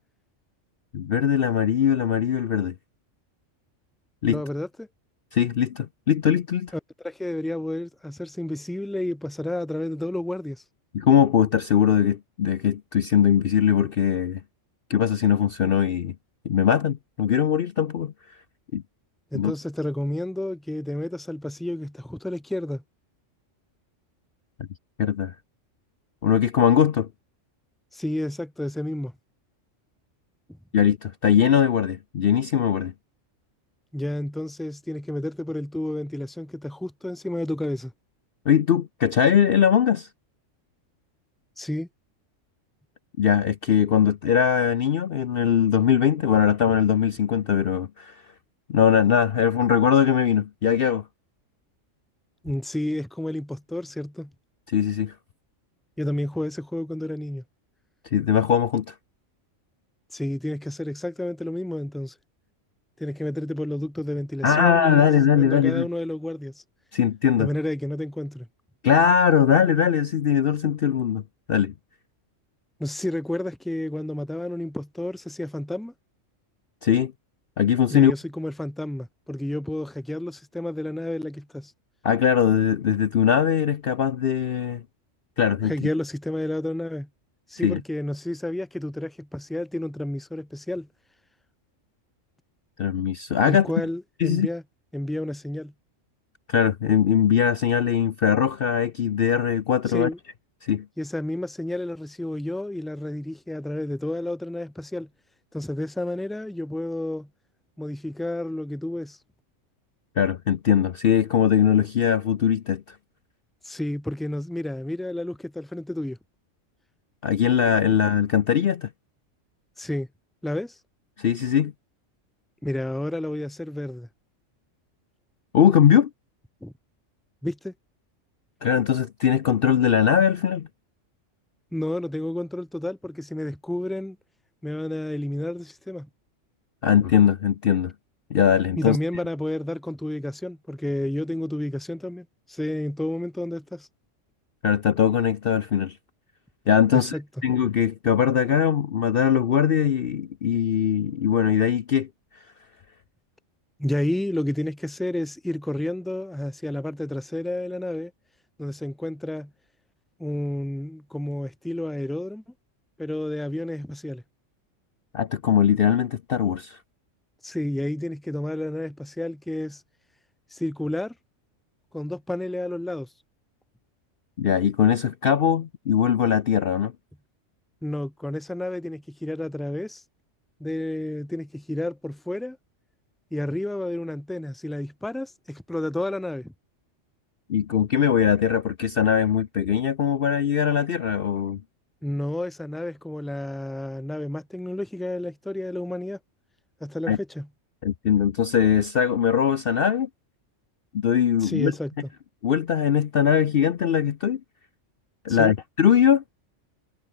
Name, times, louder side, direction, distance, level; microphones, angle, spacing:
voice 1, 0.9-2.7 4.2-4.4 5.3-6.7 10.9-14.4 14.9-16.1 16.4-18.1 18.7-18.8 19.3-19.5 25.0-25.3 26.2-27.1 30.7-32.9 38.5-40.1 43.2-48.2 48.7-51.0 54.7-55.1 58.1-58.9 64.4-65.9 66.9-67.5 68.8-71.2 71.5-71.7 76.8-77.1 77.6-78.1 82.0-84.8 85.4-85.7 87.6-87.8 92.8-93.7 94.2-94.5 96.5-100.1 100.6-100.8 110.2-113.0 117.2-118.9 121.2-121.7 125.5-126.1 128.6-130.7 136.8-137.9 138.3-139.0 144.6-145.9 146.7-152.1 165.1-166.8 174.4-176.9 187.5-191.6 197.1-197.2 197.8-200.1 200.9-201.7 202.4-204.4 205.2-206.2, left 8 dB, 55° left, 0.8 m, -21 dB
voice 2, 4.3-4.9 7.0-10.6 19.3-22.8 27.9-29.1 33.9-37.9 41.6-41.9 52.4-54.3 56.0-57.4 60.1-62.1 63.0-66.6 67.4-68.5 72.8-75.9 77.9-81.7 85.6-87.1 87.5-90.9 93.5-94.6 94.9-95.7 99.9-100.2 101.0-105.1 105.5-107.3 107.8-109.2 113.6-116.2 119.8-120.1 120.4-120.8 122.6-124.1 126.6-126.7 127.4-127.7 131.7-134.2 134.6-136.1 138.8-143.9 146.9-147.2 153.8-158.1 158.6-159.5 160.2-162.4 163.0-164.2 167.4-169.8 170.5-171.1 171.9-173.1 177.8-180.0 180.6-182.6 183.3-186.5 192.0-196.2 196.8-197.5 201.4-201.9 205.3-205.5, left 1 dB, ahead, 1.1 m, -30 dB
omnidirectional pair, 1.3 m